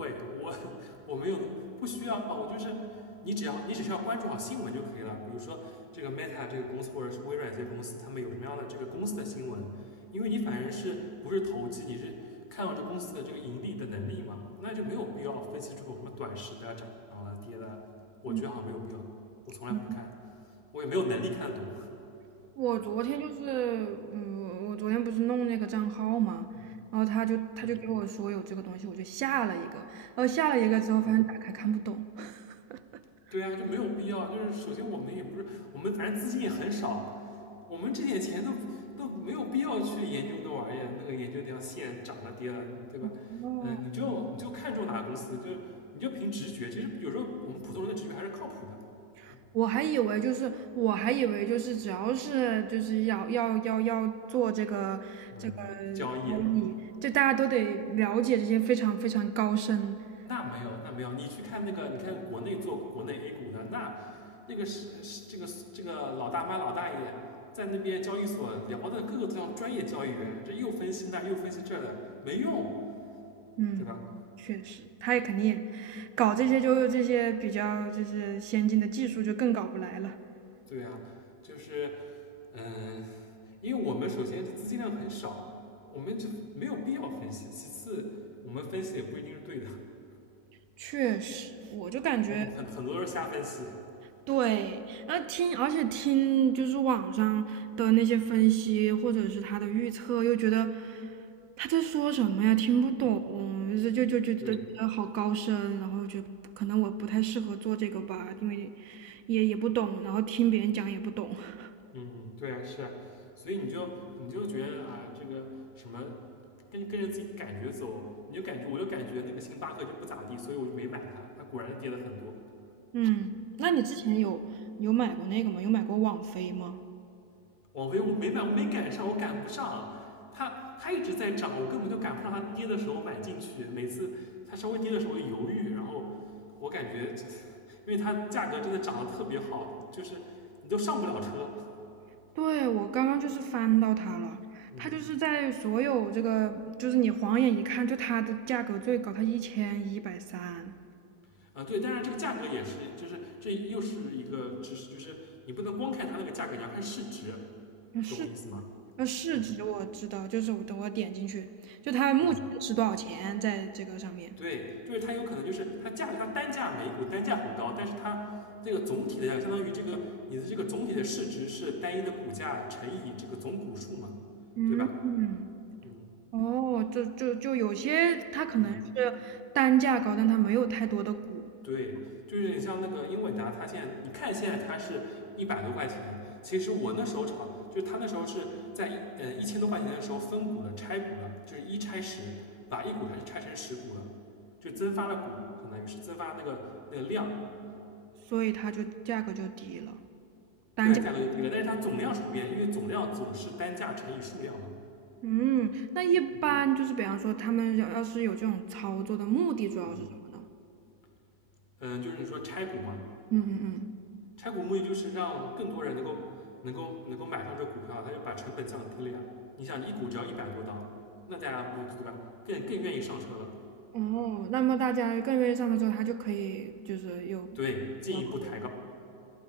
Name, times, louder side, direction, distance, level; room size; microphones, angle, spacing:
voice 1, 0.0-9.7 10.1-17.8 18.2-19.1 19.5-20.1 20.7-21.9 27.6-27.8 33.3-37.2 37.7-43.3 43.6-48.8 49.3-49.4 55.3-55.6 55.9-56.4 60.3-67.2 67.5-72.7 73.8-74.0 80.7-81.1 81.4-82.0 82.5-83.3 83.6-85.4 85.9-88.1 88.4-89.8 92.3-93.8 104.4-104.6 111.9-113.0 113.4-116.2 116.7-122.4 127.7-136.1 136.6-140.3 140.6-141.7 144.7-145.0 151.5-157.4 158.1-158.7 159.3-159.6 162.2-162.4 164.4-174.1 174.7-174.9 175.8-176.1 178.6-178.8 181.6-194.1 194.6-197.4 200.8-204.7 209.9-210.0 211.8-213.0 214.4-216.3 216.6-219.3 219.6-220.9 221.3-223.5 227.5-228.7, left 2 dB, 30° left, 1.1 m, -35 dB
voice 2, 19.7-20.0 22.6-26.5 26.9-33.0 43.0-43.8 49.2-60.1 73.6-73.9 74.4-80.2 90.8-92.5 94.3-101.1 101.6-106.3 106.6-111.7 122.9-124.5 124.8-126.8 142.4-150.8 157.9-158.6 159.0-164.4 174.6-175.5 176.3-181.5 198.3-200.0 200.8-201.0 205.2-210.5 213.3-213.9 223.9-227.5 228.1-228.2, right 10 dB, 70° right, 0.8 m, -29 dB
20.5 x 11.5 x 5.3 m
omnidirectional pair, 2.0 m